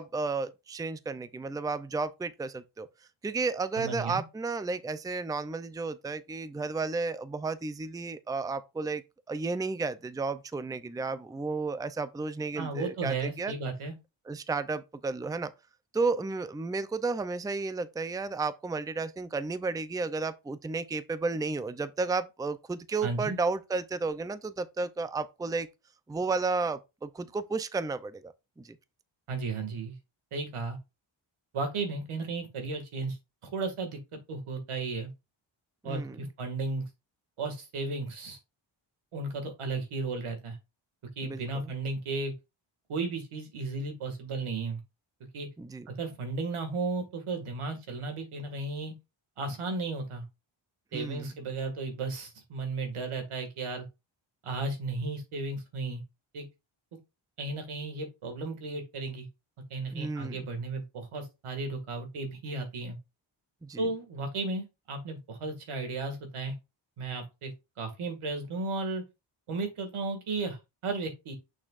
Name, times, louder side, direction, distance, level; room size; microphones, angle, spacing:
voice 1, 0.0-2.9 3.2-13.5 14.3-15.5 15.9-25.7 26.1-28.8 35.8-36.3 41.2-41.7 45.6-45.9 50.9-51.3 59.9-60.4 63.6-63.9, right 3 dB, 10° right, 0.5 m, -33 dB
voice 2, 3.8-4.2 12.6-13.9 23.0-23.4 29.3-29.9 30.3-30.8 31.5-33.2 33.4-34.0 34.3-35.1 35.8-36.9 37.4-38.4 39.1-40.6 41.2-42.3 42.9-44.8 45.3-45.5 45.9-48.9 49.4-50.2 50.9-53.9 54.4-56.0 56.3-56.5 57.4-59.3 59.7-63.0 63.8-66.5 67.0-67.5 67.8-69.0 69.5-71.3, right 3 dB, 90° right, 2.2 m, -34 dB
6.5 x 6.1 x 2.5 m
cardioid pair, 90°, 49 cm